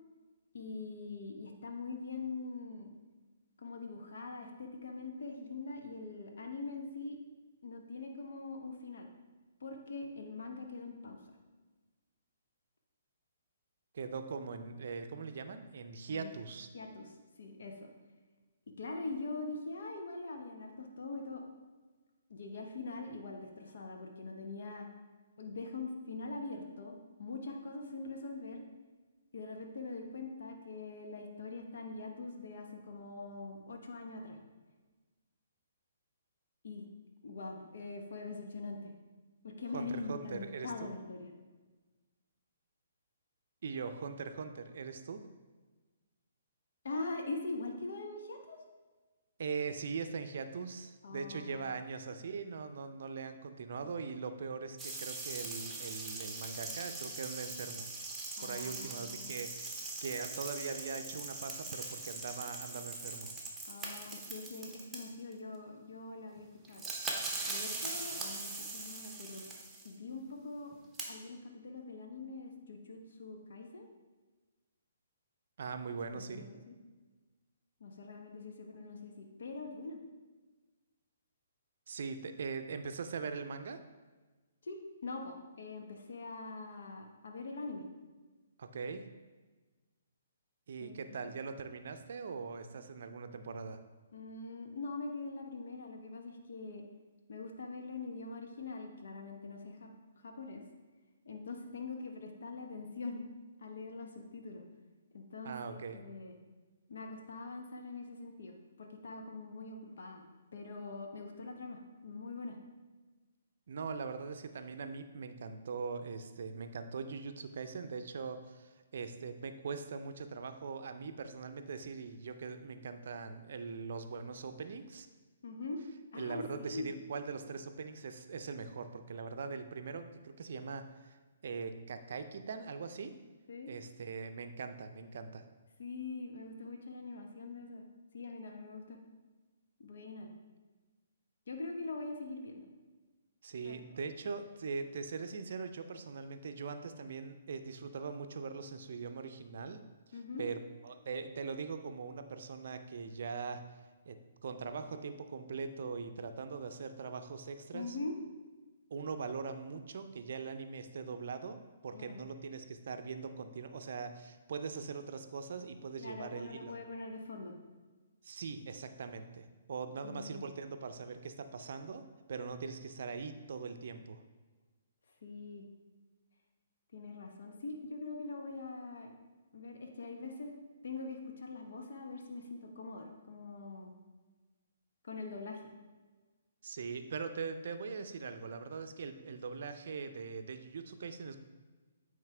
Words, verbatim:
y, y está muy bien como dibujada, estéticamente es linda, y el anime en sí no tiene como un final, porque el manga quedó en pausa. Quedó como en, eh, ¿cómo le llaman? En hiatus. Hiatus, sí, eso. Y claro, y yo dije, ay, vale, habían hartos todo y todo. Llegué al final igual destrozada, porque no tenía, deja un final abierto, muchas cosas sin resolver, y de repente me doy cuenta que la historia está en hiatus de hace como ocho años atrás. Y, wow, eh, fue decepcionante. Porque Hunter, Hunter, ¿eres tú? Y yo, Hunter, Hunter, ¿eres tú? Ah, ¿es igual quedó en hiatus? Eh, sí, está en hiatus. Oh. De hecho, lleva años así, no, no, no le han continuado. Y lo peor es que creo que el, el, el mangaka creo que anda enfermo. Por ahí último, así que, que todavía había hecho una pata, pero porque andaba, andaba enfermo. Ah, sí, sí, no, yo, yo la había escuchado. Pero vi un poco algunos capítulos del anime, Jujutsu Kaisen. Ah, muy bueno, sí. No sé realmente si se pronuncia así, pero bueno. Sí, te, eh, ¿empezaste a ver el manga? Sí, no, eh, empecé a, a ver el anime. Ok. ¿Y qué tal? ¿Ya lo terminaste o estás en alguna temporada? Mm, no, me quedé en la primera. Lo que pasa es que me gusta verlo en idioma original, claramente no sé ja- japonés. Entonces tengo que prestarle atención a leer los subtítulos. Entonces ah, ok. eh, me ha costado avanzar en ese sentido, porque estaba como muy ocupada. Pero me gustó la trama, muy buena. No, la verdad es que también a mí me encantó, este, me encantó Jujutsu Kaisen. De hecho, este, me cuesta mucho trabajo a mí personalmente decir, y yo que me encantan el- los buenos openings. Ujú. La Ah, verdad, sí. decidir cuál de los tres openings es, es el mejor, porque la verdad, el primero, que creo que se llama eh, Kakai-Kitan, algo así, Sí. este, me encanta, me encanta. Sí, me gustó mucho la animación de eso. Sí, a mí también me gustó. Buena. Yo creo que lo voy a seguir viendo. Sí, de Después. hecho, te, te seré sincero, yo personalmente, yo antes también eh, disfrutaba mucho verlos en su idioma original, Ujú. pero te, te lo digo como una persona que ya eh, con trabajo a tiempo completo y tratando de hacer trabajos Ujú. extras, uno valora mucho que ya el anime esté doblado porque no lo Claro. tienes que estar viendo continuo, o sea, puedes hacer otras cosas y puedes llevar Claro, el uno lo puede hilo. poner de fondo. Sí, exactamente. O nada más ir Mm. volteando para saber qué está pasando, pero no tienes que estar ahí todo el tiempo. Sí, tienes razón. Sí, yo creo que lo voy a ver. Es que hay veces tengo que escuchar las voces a ver si me siento cómoda, como con el doblaje. Sí, pero te, te voy a decir algo. La verdad es que el, el doblaje de, de Jujutsu Kaisen es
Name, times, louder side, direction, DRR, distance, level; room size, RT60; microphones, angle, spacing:
voice 1, 0.5-2.9 3.6-7.2 7.6-9.1 9.6-11.2 16.1-16.3 16.7-17.1 17.4-17.9 18.8-21.4 22.3-24.9 25.4-28.6 29.3-34.4 36.6-36.9 37.2-38.9 39.4-41.3 46.8-48.6 51.0-51.7 58.4-59.4 63.7-66.8 67.5-69.5 69.8-70.8 71.1-73.9 76.1-76.8 77.8-80.0 84.6-87.8 90.8-91.3 94.1-96.8 97.3-100.6 101.2-103.2 103.6-104.6 105.1-106.4 106.9-110.2 110.5-112.6 125.4-125.8 126.1-126.4 126.7-126.9 133.5-133.7 135.8-137.8 138.1-139.0 139.8-140.3 141.5-142.6 143.6-143.7 150.1-150.4 157.7-158.1 161.9-162.2 166.0-167.6 170.0-170.5 175.2-175.7 176.9-179.1 179.5-180.5 180.8-183.9 185.0-185.6, left 3 dB, 70° left, 3 dB, 0.9 m, -43 dB
voice 2, 13.9-16.7 39.7-40.9 43.6-45.2 49.4-57.9 58.4-63.3 75.6-76.5 81.9-83.8 88.6-89.1 90.7-93.8 105.4-106.0 113.7-125.1 126.1-131.2 131.4-133.1 133.7-135.4 143.4-149.8 150.4-153.6 154.1-158.0 158.9-161.6 161.8-166.7 168.2-172.0 172.3-174.2 186.6-191.4, right 5 dB, 60° right, 8 dB, 0.5 m, -41 dB
sound 1, 54.8-65.3 66.4-66.5 66.6-69.9 70.7-71.0, right 3 dB, 10° right, 0.9 m, -41 dB
8.7 x 3.2 x 3.3 m, 1.3 s
hypercardioid pair, 135°, 0 cm